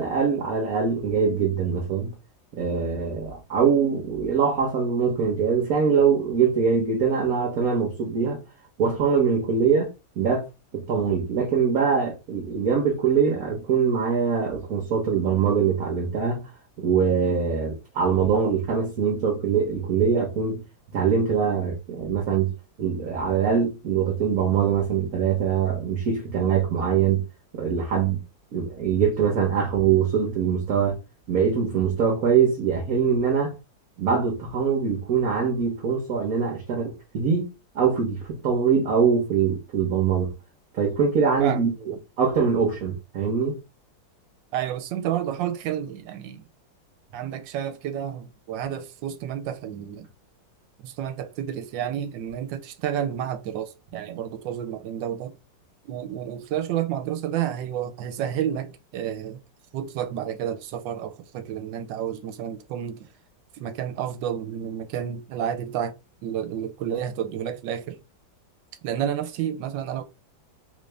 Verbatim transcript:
الأقل على الأقل جيد جدا مثلا، آه، أو لو حصل ممكن امتياز، بس يعني لو جبت جيد جدا أنا تمام مبسوط بيها وأتخرج من الكلية. ده في التمريض. لكن بقى جنب الكلية هيكون معايا كورسات البرمجة اللي اتعلمتها، وعلى مدار الخمس سنين بتوع الكلية الكلية أكون اتعلمت بقى مثلا على الأقل لغتين برمجة مثلا ثلاثة، مشيت في تراك معين لحد جبت مثلا آخر ووصلت للمستوى بقيت في مستوى كويس يأهلني إن أنا بعد التخرج يكون عندي فرصة إن أنا أشتغل في دي أو في دي في التمريض أو في ال- في البرمجة، فيكون كده فاهم. عندي أكتر من أوبشن. فاهمني؟ ايوه بس انت برضه حاول تخلي يعني عندك شغف كده وهدف في وسط ما انت في ال... وسط ما انت بتدرس، يعني ان انت تشتغل مع الدراسه، يعني برضه توازن ما بين ده وده. و- و- وخلال شغلك مع الدراسه ده هي... هيسهل لك آه، خطتك بعد كده للسفر، او خطتك لان انت عاوز مثلا تكون في مكان افضل من المكان العادي بتاعك اللي اللي الكليه هتوديه لك في الاخر. لان انا نفسي مثلا انا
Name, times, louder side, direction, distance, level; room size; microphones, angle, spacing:
voice 1, 0.0-2.1 2.5-8.4 8.8-9.9 10.2-10.5 10.7-16.5 16.8-20.6 20.9-22.5 22.8-27.2 27.5-28.2 28.5-31.0 31.3-33.5 34.0-37.5 37.7-40.3 40.7-41.7 42.2-43.6, right 6 dB, 55° right, 1.2 m, -23 dB
voice 2, 44.5-46.5 47.1-50.1 50.8-55.3 55.8-59.4 59.7-63.1 63.5-66.0 66.2-68.0 68.8-70.0, right 10 dB, 90° right, 1.3 m, -30 dB
3.7 x 2.5 x 3.2 m
omnidirectional pair, 2.0 m